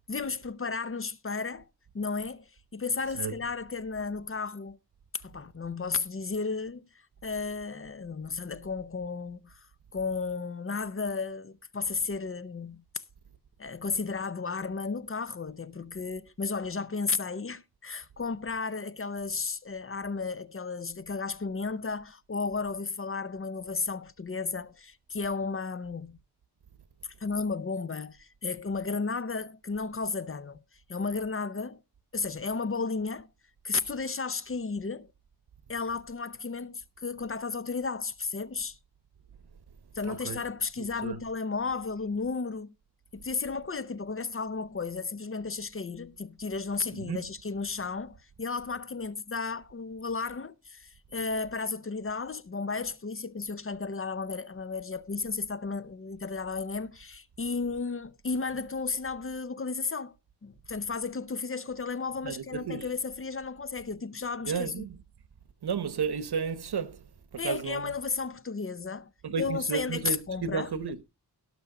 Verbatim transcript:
Devemos preparar-nos para, não é? E pensar, se Certo. calhar, até na- no carro, opá, não posso dizer, eh, não se anda com, com, com nada que possa ser eh, considerado arma no carro, até porque, mas olha, já pensei comprar aquelas eh, arma, aquelas, aquele gás pimenta, ou agora ouvi falar de uma inovação portuguesa que é uma não é uma bomba, é uma granada que não causa dano. É uma granada, ou seja, é uma bolinha que se tu deixares cair, ela automaticamente que contata as autoridades, percebes? Portanto, não Ok. tens de estar a pesquisar no Interessante. telemóvel o número. E podia ser uma coisa, tipo, acontece alguma coisa, simplesmente deixas cair, tipo, tiras num sítio e Uhum. deixas cair no chão, e ela automaticamente dá o alarme eh, para as autoridades, bombeiros, polícia, penso eu que está interligado à bombeira- à bombeiros e à polícia, não sei se está também interligado ao I N E M, e, e manda-te um sinal de localização. Portanto, faz aquilo que tu fizeste com o telemóvel, mas É, quem isso é não tem fixe. cabeça fria já não consegue. Eu, tipo, já me Yeah. esqueço. Não, mas é- isso é interessante. Por acaso É, é uma não, inovação portuguisa. não tenho Eu não sei conhecimento, onde é mas que hei se de pesquisar compra. sobre isso.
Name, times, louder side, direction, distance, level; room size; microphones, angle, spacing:
voice 1, 0.1-1.7 1.9-4.8 5.1-6.9 7.2-9.6 9.9-12.8 13.6-26.2 27.0-30.6 30.9-31.8 32.1-33.3 33.6-35.1 35.7-38.8 39.9-42.7 43.1-60.1 60.4-64.9 67.4-69.1 69.4-70.7, left 4 dB, 35° left, 0.7 m, -33 dB
voice 2, 40.0-40.4 40.8-41.2 46.9-47.2 62.2-62.9 64.5-65.0 65.6-67.0 67.3-67.8 69.2-71.0, right 6 dB, 75° right, 1.1 m, -33 dB
17.5 x 6.1 x 3.8 m
wide cardioid pair, 110°, 39 cm